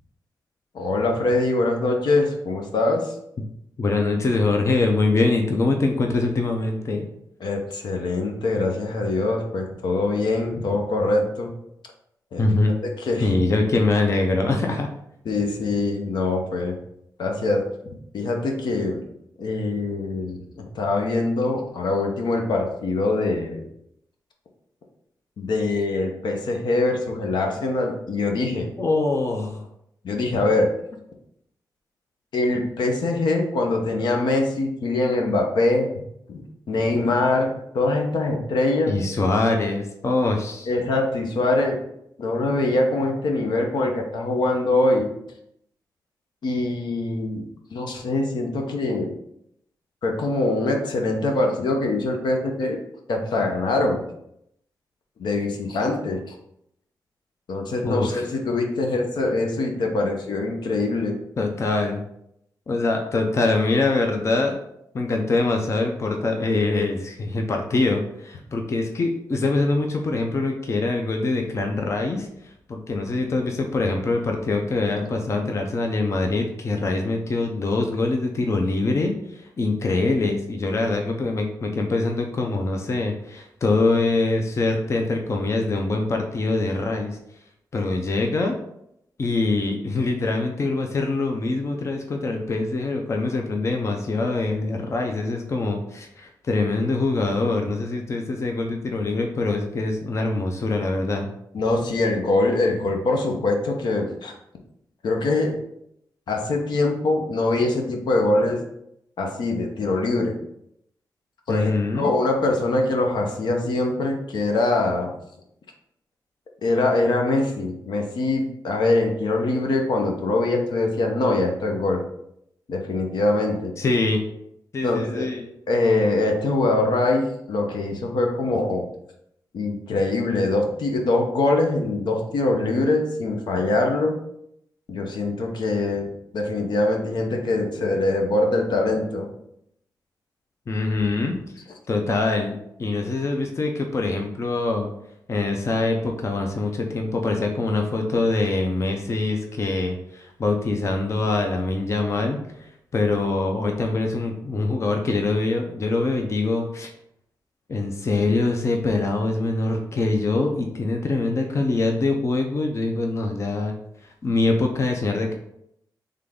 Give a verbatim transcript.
Hola Freddy, buenas noches, ¿cómo estás? Buenas noches, Jorge. Muy bien. ¿Y tú cómo te encuentras últimamente? Excelente, gracias a Dios, pues todo bien, todo correcto. Eh, Ujú. fíjate que, Y yo que me alegro. sí, sí, no, pues, gracias. Fíjate que eh, estaba viendo ahora último el partido de, del P S G versus el Arsenal y yo dije, Oh, yo dije, a ver, el P S G cuando tenía Messi, Kylian Mbappé, Neymar, todas estas estrellas. y Suárez. Oh, Exacto, y Suárez no lo veía con este nivel con el que está jugando hoy. Y no sé, siento que fue como un excelente partido que hizo el P S G, que hasta ganaron de visitante. Entonces, no sé uf, si tuviste eso, eso y te pareció increíble. total. O sea, total. A mí la verdad me encantó demasiado el, porta- eh, el, el partido. Porque es que está pensando mucho, por ejemplo, lo que era el gol de Declan Rice. Porque no sé si tú has visto, por ejemplo, el partido que había pasado entre el Arsenal y el Madrid, que Rice metió dos goles de tiro libre increíbles. Y yo la verdad me, me, me quedé pensando como, no sé, todo es suerte, entre comillas, de un buen partido de Rice. Pero llega y literalmente él va a hacer lo mismo otra vez contra el P S G, lo cual me sorprende demasiado de, de Rice. Ese es como tremendo jugador. No sé si tuviste ese gol de tiro libre, pero es que es una hermosura, la verdad. No, sí, el gol, el gol, por supuesto que creo que hace tiempo no vi ese tipo de goles así, de tiro libre. Por ejemplo, Ujú. una persona que los hacía siempre, que era, era, era Messi. Messi, a ver, en tiro libre, cuando tú lo veías, tú decías, no, ya esto es gol, definitivamente. Sí, sí, sí, Entonces, sí. eh, este jugador Rice lo que hizo fue como increíble, dos, ti- dos goles en dos tiros libres sin fallarlo. Yo siento que definitivamente hay gente que se le desborda el talento. Ujú. Total. Y no sé si has visto de que, por ejemplo, en esa época, bueno, hace mucho tiempo, aparecía como una foto de Messi es que bautizando a Lamine Yamal, pero hoy también es un, un jugador que yo lo veo, yo lo veo y digo, en serio, ese pelado es menor que yo y tiene tremenda calidad de juego. Yo digo, no, ya mi época de soñar de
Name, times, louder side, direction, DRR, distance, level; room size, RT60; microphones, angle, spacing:
voice 1, 0.7-3.1 7.4-11.5 12.3-12.4 13.0-13.4 15.2-16.8 17.2-17.6 18.1-19.0 19.4-23.7 25.4-28.7 30.0-30.7 32.3-35.9 36.3-39.0 40.7-41.8 42.2-45.1 46.4-47.4 47.7-49.1 50.0-52.8 53.1-54.0 55.2-56.4 57.5-61.2 101.5-104.3 105.0-105.6 106.3-108.6 109.2-110.4 111.5-115.1 116.6-122.0 122.7-123.7 124.8-125.3 125.7-128.9 129.5-134.2 134.9-139.3, left 2 dB, 75° left, 2 dB, 0.8 m, -23 dB
voice 2, 3.8-7.1 12.4-12.7 13.2-14.9 28.8-29.6 38.8-40.7 57.8-58.2 61.4-62.0 62.7-64.5 64.9-87.2 87.7-88.5 89.2-101.3 111.5-112.1 123.8-124.2 124.7-125.5 140.7-141.4 141.9-144.9 145.3-156.9 157.7-163.7 164.0-165.3, left 3 dB, 40° left, 3 dB, 0.5 m, -24 dB
3.7 x 3.3 x 3.5 m, 0.77 s
cardioid pair, 105°, 8 cm